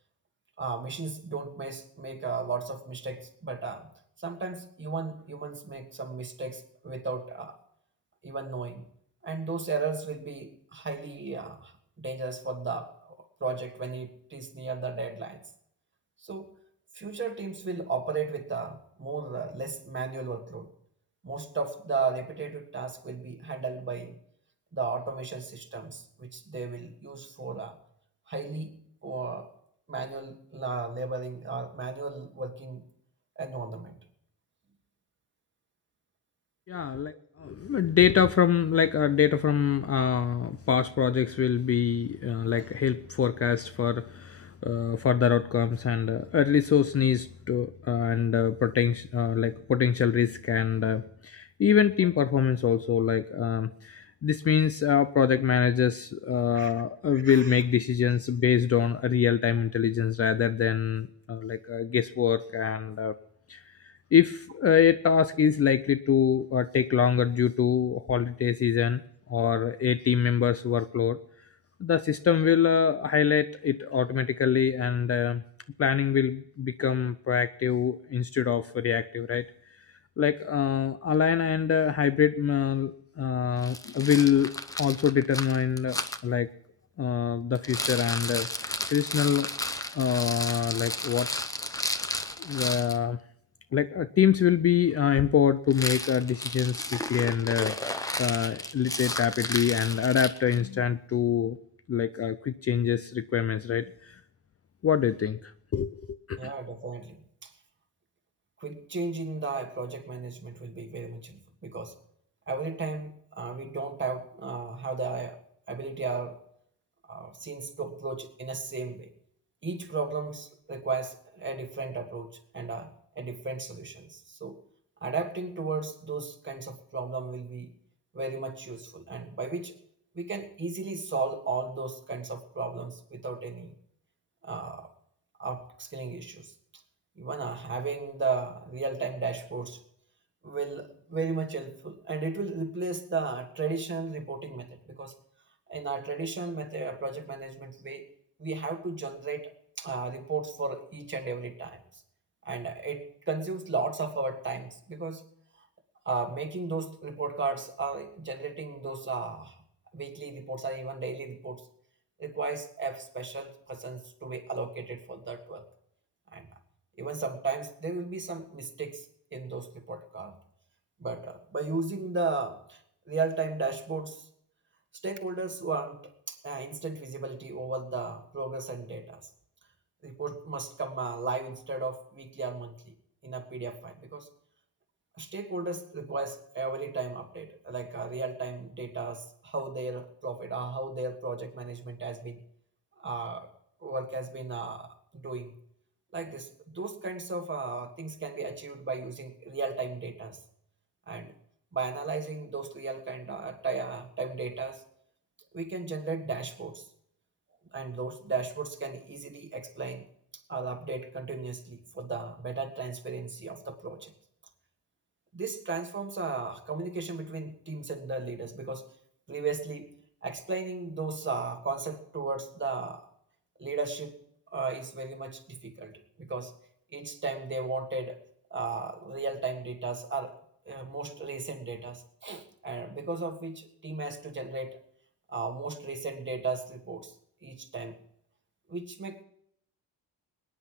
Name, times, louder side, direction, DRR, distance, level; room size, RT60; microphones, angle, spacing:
voice 1, 0.6-3.9 4.2-7.5 8.2-8.8 9.2-15.4 16.2-16.5 16.9-20.7 21.2-24.2 24.7-27.8 28.3-29.5 29.9-32.8 33.4-34.0 37.1-37.2 42.5-42.6 56.5-56.7 57.1-57.6 106.4-107.5 108.6-112.0 112.5-115.4 115.7-116.4 117.1-119.1 119.6-124.6 125.0-127.7 128.1-129.8 130.2-133.7 134.4-134.9 135.4-136.5 137.2-139.8 140.4-145.1 145.7-148.1 148.4-149.5 149.8-152.0 152.5-155.2 156.1-159.6 159.9-161.6 162.2-165.6 166.3-166.5 167.0-169.1 169.3-170.3 171.0-172.8 173.1-174.2 174.9-176.0 176.3-179.2 180.0-182.9 183.2-184.3 185.2-192.4 193.0-193.5 193.8-194.9 195.1-195.5 196.1-200.4 201.1-201.3 201.7-204.8 205.5-206.9 207.7-210.0 210.5-214.1 215.3-218.8 219.3-219.9 220.2-223.0 223.6-224.2 224.5-226.5 226.9-228.2 228.5-230.4 230.7-234.8 235.3-237.1 237.4-238.0 238.7-239.2, right 4 dB, 30° right, 5 dB, 1.9 m, -35 dB
voice 2, 36.7-37.1 37.4-63.1 63.5-63.6 64.1-69.0 69.3-71.2 71.8-75.4 75.8-79.5 80.2-84.5 84.8-86.0 86.2-86.5 87.0-89.5 89.9-91.4 92.4-93.2 93.7-97.7 98.2-101.6 101.9-104.1 104.8-106.5, left 8 dB, 35° left, 14 dB, 0.5 m, -25 dB
Rattle, 83.6-86.2 87.6-93.0 95.7-100.7, left 1 dB, 10° left, 0.8 m, -33 dB
19.0 x 10.0 x 5.9 m, 0.70 s
cardioid pair, 115°, 41 cm